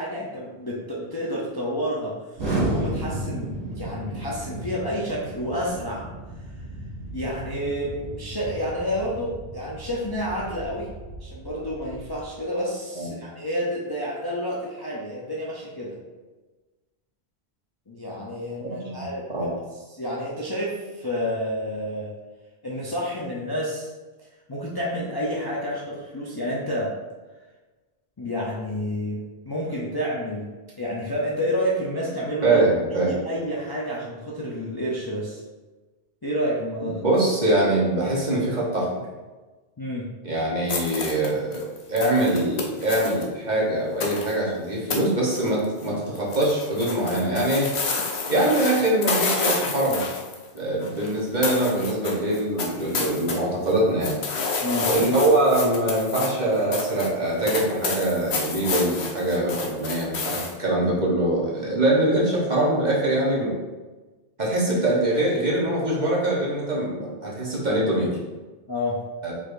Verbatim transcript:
حاجه انت بتقدر تطورها وتحسن يعني تحسن فيها باي شكل واسرع. يعني مش يعني هي برضه يعني مش شايف انها عادله قوي عشان برضه ما ينفعش كده، بس يعني هي ده ده يعني ده الوقت الحالي الدنيا ماشيه كده. يعني مش عارف، اه بس يعني انت شايف آه، ان صح ان الناس ممكن تعمل اي حاجه عشان تاخد فلوس؟ يعني انت يعني ممكن تعمل يعني فاهم انت ايه رايك في الناس تعمل والله فاهم اي فاهم اي حاجه عشان خاطر القرش بس؟ ايه رايك في الموضوع ده؟ بص، يعني بحس ان في خط احمر. امم يعني آه، اعمل اعمل حاجه او اي حاجه عشان تجيب فلوس، بس ما ت- ما تتخطاش حدود معينه. يعني يعني من الاخر ما تجيبش حاجة حرام. آه، بالنسبه لي انا، بالنسبه لإيه؟ لمعتقداتنا يعني، امم ان هو ما ينفعش اسرق، اتاجر في حاجه جديده، في حاجه فلانيه، مش عارف الكلام ده كله، لان القرش الحرام في الاخر يعني هتحس بتأنيب، غير غير ان هو ما فيهوش بركه، غير ان انت هتحس بتأنيب ضمير. اه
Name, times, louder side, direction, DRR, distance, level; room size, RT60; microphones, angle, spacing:
voice 1, 0.0-6.0 7.1-10.9 11.2-16.0 17.9-19.5 19.9-22.1 22.6-23.9 24.5-26.9 28.2-29.2 29.5-30.5 30.8-32.6 32.9-35.4 36.2-37.0 39.8-40.1 54.6-54.9 68.7-69.0, equal, 25° left, -5 dB, 0.6 m, -29 dB
Explosion, 2.4-12.3, right 1 dB, 70° right, 1.8 m, -33 dB
voice 2, 32.4-33.1 37.0-39.1 40.2-41.6 41.9-47.9 48.3-50.0 50.5-54.2 54.9-63.6 64.4-68.1 69.2-69.3, right 1 dB, 45° right, -5 dB, 1.2 m, -23 dB
sound 1, 40.7-43.2 44.0-44.3 44.9-45.0 45.3-45.9 46.2-51.1 51.4-53.4 53.6-60.5, left 4 dB, 75° left, 1.0 m, -29 dB
4.8 x 4.2 x 2.6 m, 1.2 s
omnidirectional pair, 1.1 m